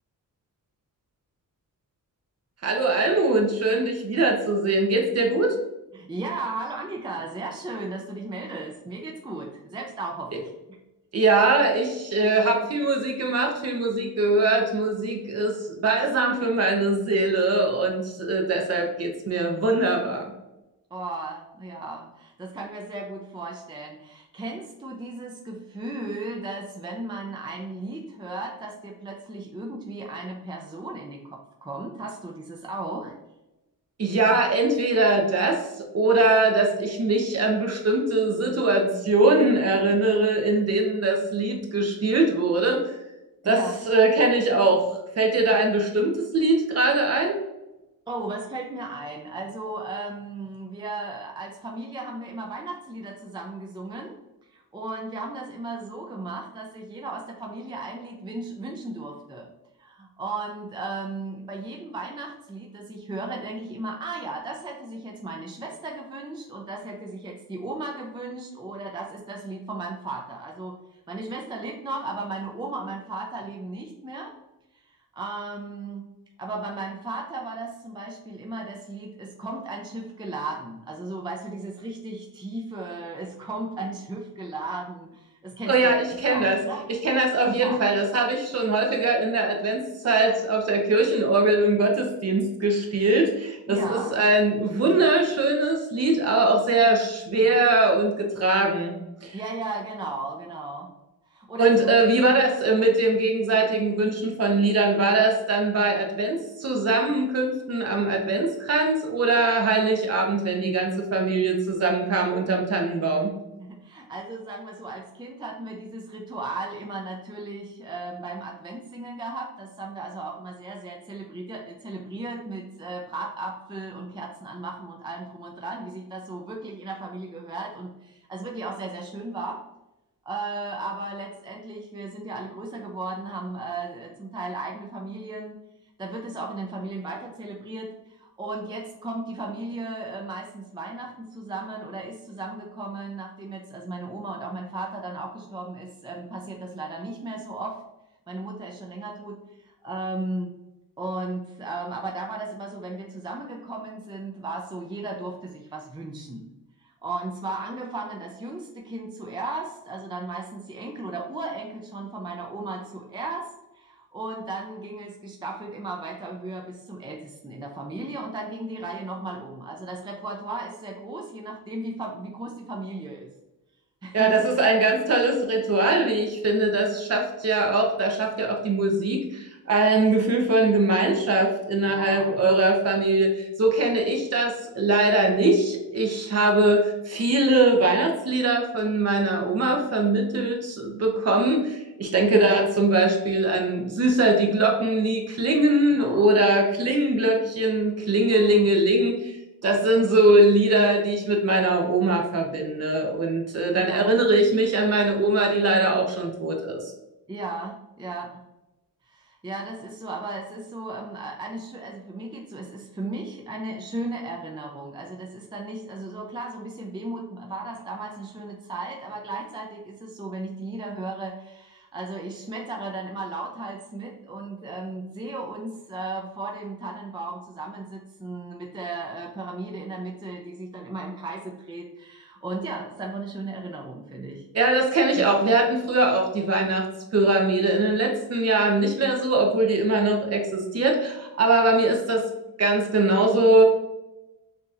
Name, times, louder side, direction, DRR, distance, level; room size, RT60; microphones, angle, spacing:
voice 1, 2.6-5.5 11.1-20.3 34.0-35.6 35.9-42.8 43.4-44.8 45.2-47.4 85.7-86.6 87.0-99.4 101.6-113.3 174.1-199.4 199.6-206.8 234.5-236.9 237.1-242.3 242.6-243.6, right 2 dB, 45° right, 2 dB, 0.8 m, -21 dB
voice 2, 5.9-10.5 20.9-33.1 43.4-43.8 48.1-54.2 54.5-59.5 59.8-70.8 71.1-74.3 74.7-74.8 75.1-76.0 76.4-86.0 86.3-86.9 87.5-87.8 93.7-94.2 99.3-100.9 101.3-101.9 102.7-102.8 113.6-129.6 130.3-135.6 136.0-147.8 148.3-150.5 151.0-156.5 156.8-173.3 174.0-174.5 181.9-182.4 196.0-196.5 198.3-198.6 203.7-204.2 207.3-208.4 209.1-234.5 235.2-235.3, right 2 dB, 15° right, 0 dB, 0.4 m, -35 dB
6.7 x 2.9 x 2.4 m, 0.96 s
wide cardioid pair, 155°, 36 cm